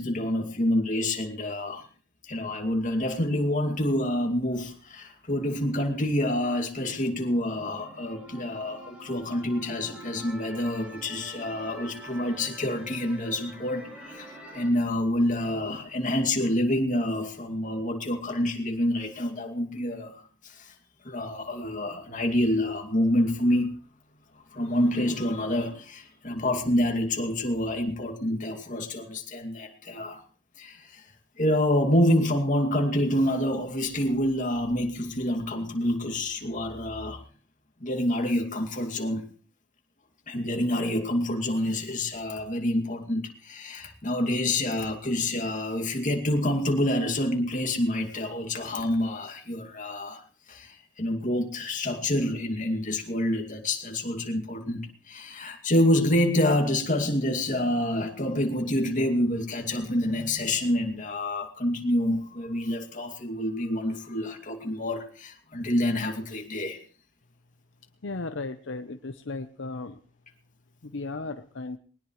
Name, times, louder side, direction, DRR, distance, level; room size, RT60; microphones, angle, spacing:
voice 1, 0.0-1.8 2.2-20.7 21.0-23.7 24.5-30.2 30.6-31.0 31.4-37.2 37.8-39.3 40.3-66.8, left 1 dB, 40° left, 4 dB, 2.4 m, -27 dB
sound 1, 7.2-14.7, right 1 dB, 5° right, 4.9 m, -45 dB
voice 2, 68.0-70.0 70.8-71.8, left 3 dB, 65° left, 7 dB, 0.8 m, -35 dB
21.0 x 19.5 x 3.2 m, 0.41 s
head